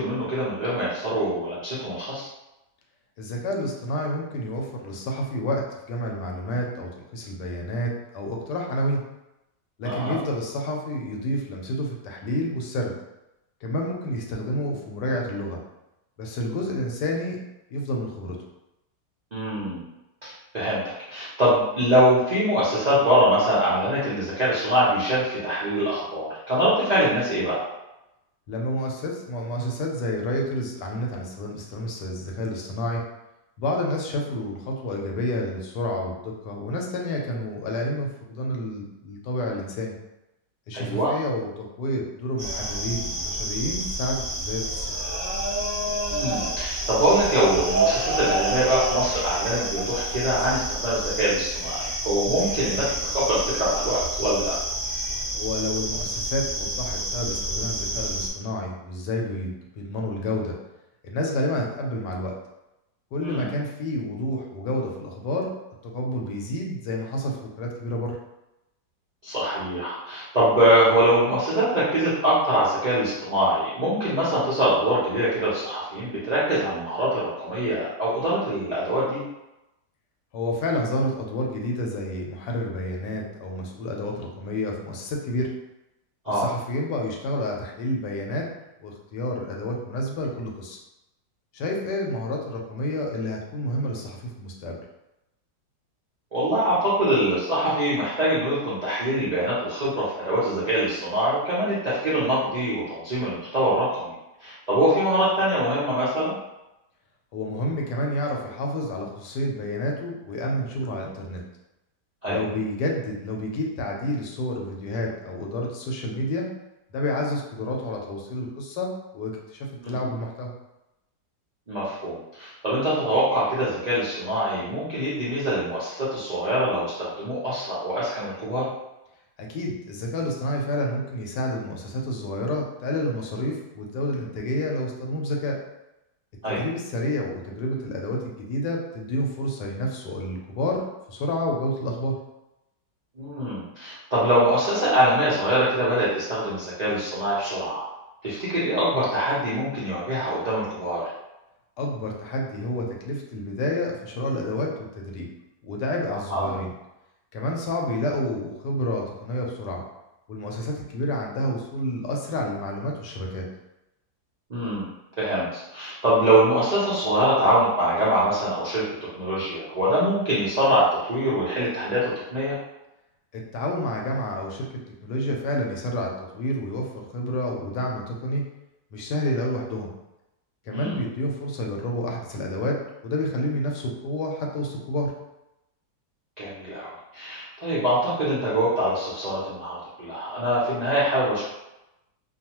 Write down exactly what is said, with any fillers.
منه كده من غير ما يخسروا لمستهم الخاصة؟ الذكاء الاصطناعي ممكن يوفر للصحفي وقت في جمع المعلومات أو تلخيص البيانات أو اقتراح عناوين، لكن أها. بيفضل الصحفي يضيف لمسته في التحليل والسرد. كمان ممكن يستخدمه في مراجعة اللغة، بس الجزء الإنساني يفضل من خبرته. إمم، فهمتك. طب لو في مؤسسات برّه مثلًا أعلنت إن الذكاء الاصطناعي بيشارك في تحليل الأخبار، كان رد فعل الناس إيه بقى؟ لما مؤسس مؤسسات زي رايترز أعلنت عن استخدام استخدام الس- الذكاء الاصطناعي، بعض الناس شافوا الخطوة إيجابية للسرعة والدقة، وناس تانية كانوا قلقانين من فقدان ال- الطابع الإنساني. أيوه. الشفافية وتقوية دور المحللين البشريين ساعدت في زيادة الثقة. إمم. طب باقول لك لو المؤسسات الإعلامية بقى في مصر أعلنت بوضوح كده عن استخدام الذكاء الاصطناعي، هو ممكن الناس تتقبل الفكرة مع الوقت والّا لأ؟ هو لو المؤسسات وضحت سبب استخدام الذكاء الاصطناعي وإزاي بي- بيضمنوا الجودة، الناس غالبا هتتقبل مع الوقت. كل ما إمم. كان فيه وضوح وجودة في الأخبار، التقبل بيزيد زي ما حصل في وكالات كبيرة بره. صحيح. طب آه، هو لو المؤسسات ركّزت أكتر على الذكاء الاصطناعي، ممكن مثلًا تظهر أدوار جديدة كده للصحفيين بتركّز على المهارات الرقمية أو إدارة الأدوات دي؟ هو فعلا ظهرت أدوار جديدة زي محرر بيانات أو مسؤول أدوات رقمية في مؤسسات كبيرة. آه. الصحفيين بقوا يشتغلوا على تحليل البيانات واختيار أدوات مناسبة لكل قصة. شايف إيه المهارات الرقمية اللي هتكون مهمة للصحفي في المستقبل؟ والله أعتقد الصحفي محتاج إنه يتقن تحليل البيانات وخبرة في أدوات الذكاء الاصطناعي، وكمان التفكير النقدي وتنظيم المحتوى الرقمي. طب هو في مهارات تانية مهمة مثلًا؟ هو مهم كمان يعرف يحافظ على خصوصية بياناته ويأمن شغله على الإنترنت. لو أيوه. بيجدد لو بيجيد تعديل الصور والفيديوهات أو إدارة السوشيال ميديا، ده بيعزز قدراته على توصيل القصة واكتشاف التلاعب إمم. بالمحتوى. مفهوم. طب أنت تتوقع كده الذكاء الاصطناعي ممكن يدّي ميزة للمؤسسات الصغيرة لو استخدموه أسرع وأذكى من الكبار؟ أكيد الذكاء الاصطناعي فعلا ممكن يساعد المؤسسات الصغيرة تقلل المصاريف وتزود الإنتاجية لو استخدموه بذكاء. أيوه. التدريب السريع وتجربة الأدوات الجديدة بتديهم فرصة ينافسوا الكبار في سرعة وجودة الأخبار. إمم. طب لو مؤسسة إعلامية صغيرة كده بدأت تستخدم الذكاء الاصطناعي بسرعة، تفتكر إيه أكبر تحدي ممكن يواجهها قدام الكبار؟ أكبر تحدي هو تكلفة البداية في شراء الأدوات والتدريب، وده عبء على أها. الصغيرين. كمان صعب يلاقوا خبرة تقنية بسرعة، والمؤسسات الكبيرة عندها وصول أسرع للمعلومات والشبكات. إمم، فهمت. طب لو المؤسسة الصغيرة تعاونت مع جامعة مثلًا أو شركة تكنولوجيا، هو ده ممكن يسرّع التطوير ويحل التحديات التقنية؟ التعاون مع جامعة أو شركة تكنولوجيا فعلا يسرع التطوير ويوفر خبرة ودعم تقني مش سهل يلاقوه لوحدهم. كمان إمم. بيديهم فرصة يجربوا أحدث الأدوات، وده بيخليهم ينافسوا بقوة حتى وسط الكبار. جميل أوي. طيب أعتقد أنت جاوبت على استفساراتي النهارده كلها. أنا في النهاية حابب أشك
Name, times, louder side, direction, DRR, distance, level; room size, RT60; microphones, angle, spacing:
voice 1, 0.0-2.3 9.8-10.2 19.3-19.8 20.2-20.8 21.1-27.6 40.7-41.1 46.1-54.6 63.2-63.5 69.2-79.2 86.2-86.5 96.3-104.1 104.4-106.4 112.2-112.4 119.8-119.9 121.7-128.7 136.4-136.6 143.2-147.8 148.2-151.1 156.3-156.4 164.5-164.8 165.2-168.8 169.1-172.5 180.7-181.0 186.4-191.4, right 1 dB, 80° right, -10 dB, 0.3 m, -23 dB
voice 2, 3.2-9.0 9.8-12.9 13.6-15.6 16.2-17.4 17.7-18.4 28.5-33.0 33.6-39.9 40.7-44.9 55.3-60.5 61.0-62.3 63.1-65.5 65.8-68.2 80.3-85.5 86.3-88.5 88.8-90.8 91.5-94.8 107.3-111.4 112.3-116.5 116.9-120.5 129.4-135.6 136.5-140.8 141.1-142.1 151.8-155.3 155.6-156.7 157.3-159.8 160.3-163.4 173.3-178.4 178.9-179.9 180.6-185.1, left 1 dB, 80° left, 0 dB, 1.2 m, -29 dB
sound 1, 42.4-58.3, right 1 dB, 35° right, 0.7 m, -28 dB
2.6 x 2.3 x 2.9 m, 0.92 s
omnidirectional pair, 1.9 m